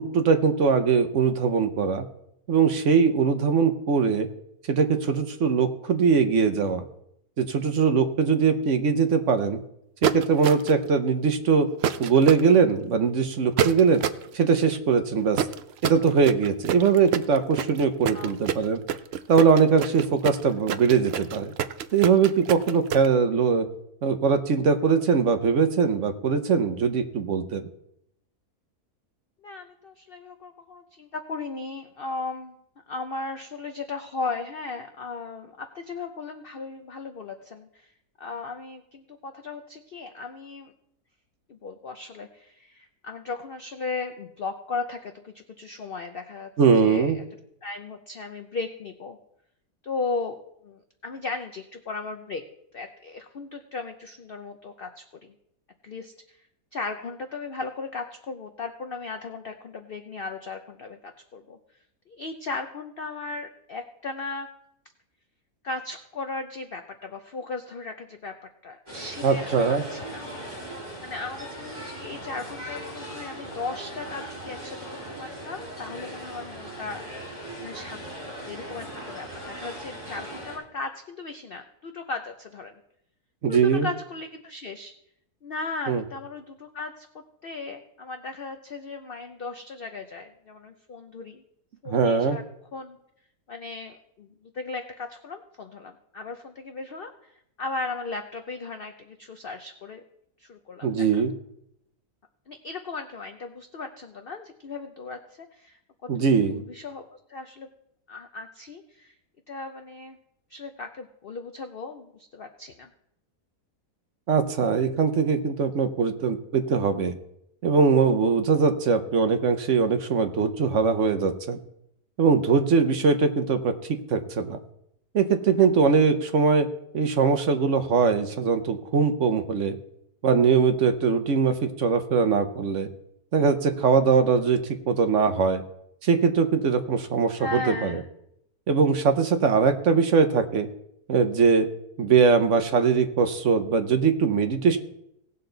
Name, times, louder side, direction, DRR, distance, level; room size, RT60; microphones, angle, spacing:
voice 1, 0.0-2.0 2.5-4.3 4.7-6.8 7.4-9.6 10.0-11.7 12.0-14.0 14.3-15.5 15.8-18.8 19.3-21.5 21.9-23.7 24.0-27.7 46.6-47.2 69.2-69.8 83.4-83.9 85.9-86.0 91.9-92.4 100.8-101.3 106.1-106.6 114.3-117.1 117.6-121.6 122.2-123.7 124.1-124.6 125.1-126.7 126.9-129.8 130.2-132.9 133.3-134.6 134.9-135.6 136.0-138.0 138.7-140.7 141.1-141.7 142.0-144.8, right 5 dB, 55° right, 8 dB, 1.1 m, -21 dB
sound 1, 10.0-10.8 11.8-12.4 13.6-14.3 15.4-23.1, right 9 dB, 75° right, 0.6 m, -27 dB
voice 2, 29.4-32.6 32.9-37.9 38.2-40.7 41.5-46.5 46.8-47.2 47.6-49.2 49.8-50.4 50.6-52.4 52.7-55.3 55.8-56.4 56.7-61.6 62.1-64.5 65.6-68.3 68.6-70.2 71.0-77.0 77.6-82.8 83.5-84.9 85.4-91.4 91.8-92.4 92.7-93.0 93.5-97.3 97.6-100.0 100.4-101.2 102.5-107.7 108.1-109.1 109.5-110.2 110.5-112.9 125.6-126.0 137.4-138.1, left 3 dB, 55° left, 6 dB, 0.7 m, -36 dB
sound 2, 68.9-80.6, right 1 dB, 30° right, 4.5 m, -39 dB
18.0 x 6.7 x 3.9 m, 0.77 s
omnidirectional pair, 1.7 m